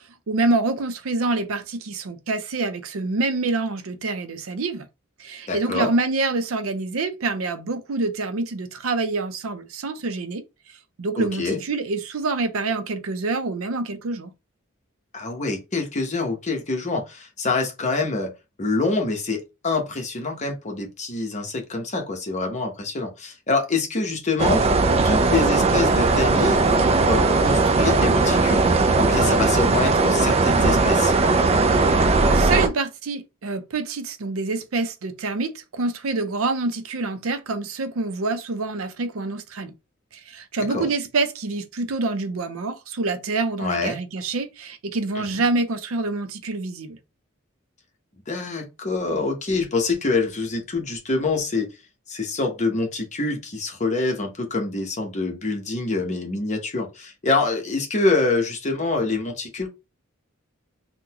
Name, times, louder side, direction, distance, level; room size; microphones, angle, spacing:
voice 1, 0.3-4.9 5.2-10.4 10.7-14.3 32.3-39.7 40.1-47.0, right 3 dB, 85° right, 0.5 m, -26 dB
voice 2, 5.5-5.9 11.2-11.6 15.1-18.3 18.6-24.7 25.0-31.2 40.7-40.9 43.6-44.0 45.2-45.3 48.3-51.7 52.1-59.7, left 3 dB, 35° left, 0.8 m, -25 dB
sound 1, 24.4-32.7, right 3 dB, 30° right, 0.3 m, -18 dB
3.7 x 2.2 x 2.8 m
head